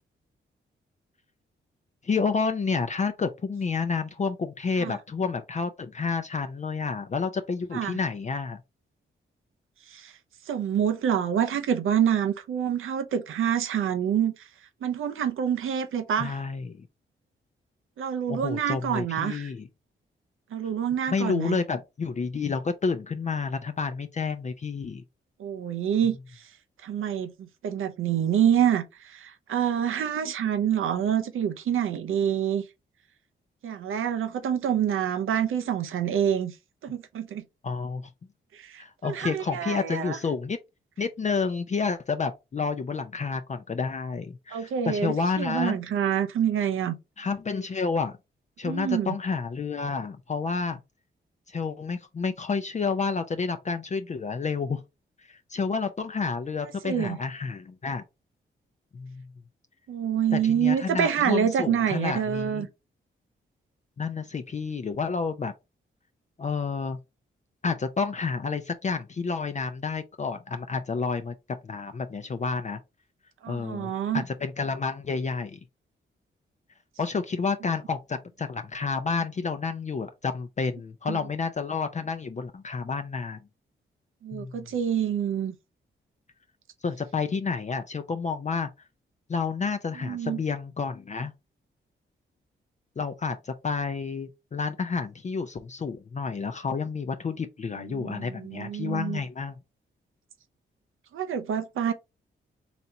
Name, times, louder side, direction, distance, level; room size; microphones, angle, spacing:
voice 1, 2.0-8.6 16.2-16.9 18.3-19.7 21.1-25.0 37.6-38.1 38.8-40.6 41.0-45.8 47.2-48.2 48.6-50.8 51.5-54.8 55.3-58.0 58.9-59.3 60.3-62.7 64.0-65.5 66.4-67.0 67.6-71.3 71.6-72.8 73.5-75.6 77.0-83.4 84.3-84.6 86.8-88.7 89.3-91.3 93.0-99.6, left 5 dB, 35° left, 0.5 m, -30 dB
voice 2, 10.5-14.5 14.8-16.4 18.0-19.5 20.5-21.6 25.4-26.2 26.8-32.6 33.6-36.5 36.8-37.4 38.5-40.2 44.5-47.0 48.6-49.2 56.8-57.2 59.9-62.7 73.4-74.2 81.1-81.2 84.2-85.5 90.0-90.4 97.8-99.2 101.1-101.9, right 9 dB, 85° right, 0.7 m, -27 dB
4.0 x 2.9 x 3.3 m
cardioid pair, 65°, 21 cm